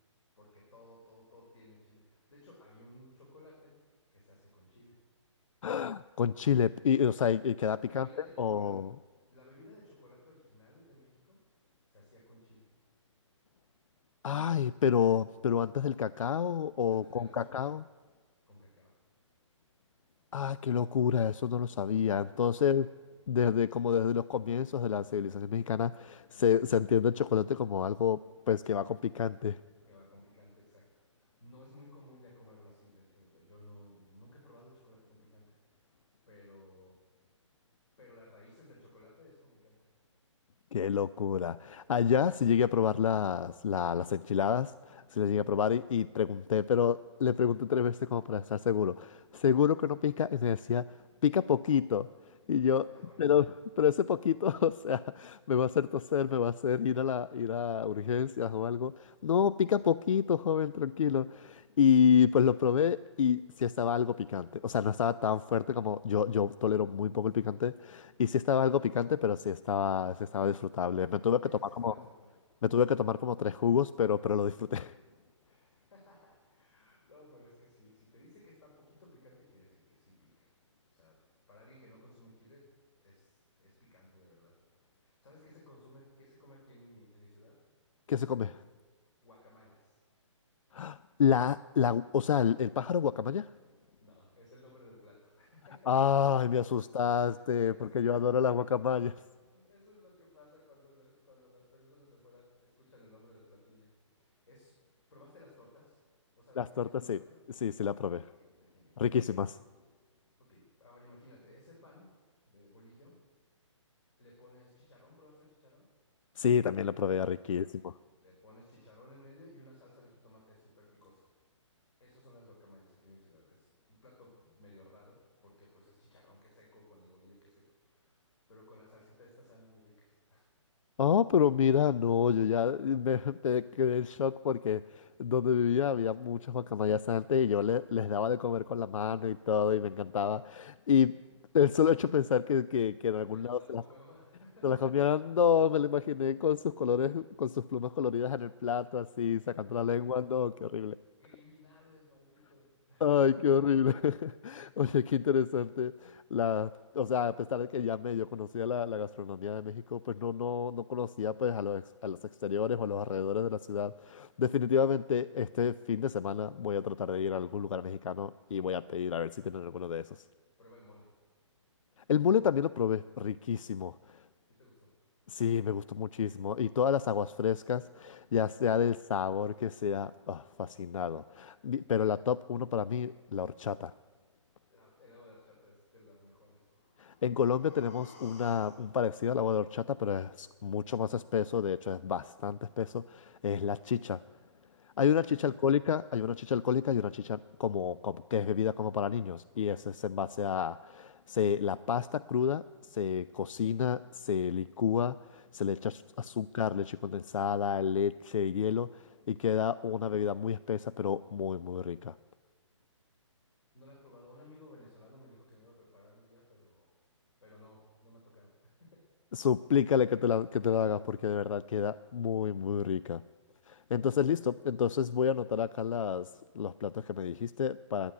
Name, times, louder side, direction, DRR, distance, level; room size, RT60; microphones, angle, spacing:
voice 1, 0.4-3.7 4.1-5.0 7.9-8.8 9.3-11.4 11.9-12.7 16.9-17.7 18.5-18.9 22.6-22.9 29.9-35.4 35.8-36.9 38.0-39.9 52.8-53.4 68.4-68.5 71.4-72.3 72.6-72.7 75.4-80.5 80.8-81.2 81.5-82.6 83.0-84.5 85.0-87.6 89.2-90.0 94.0-95.9 97.2-98.4 99.5-103.9 104.2-104.7 105.1-106.0 106.4-107.4 108.3-109.5 110.4-112.1 112.5-113.2 114.2-115.9 117.5-117.8 118.2-121.3 122.0-125.2 125.4-130.5 143.3-145.0 150.0-150.1 151.2-153.1 153.4-153.7 170.6-171.1 174.5-174.9 184.6-186.7 195.4-195.8 213.7-216.9 217.4-219.0, left 1 dB, 65° left, -2 dB, 4.2 m, -58 dB
voice 2, 5.6-8.1 8.4-8.9 14.2-17.8 20.3-22.9 23.3-28.2 28.5-29.6 40.7-50.9 51.2-52.1 52.5-52.9 53.2-53.5 53.8-71.9 72.6-74.9 88.1-88.6 90.7-93.5 95.9-99.1 106.6-107.2 107.6-108.3 109.0-109.5 116.4-117.9 131.0-141.2 141.5-143.8 144.6-151.0 153.0-170.2 172.1-174.0 175.3-183.9 187.0-194.2 195.0-202.6 202.9-212.1 219.3-223.2 223.7-228.1, left 8 dB, 85° left, 17 dB, 0.4 m, -29 dB
sound 1, 186.7-190.7 191.0-191.1, left 3 dB, 25° left, 2.0 m, -57 dB
11.5 x 9.8 x 9.3 m, 1.5 s
hypercardioid pair, 170°, 16 cm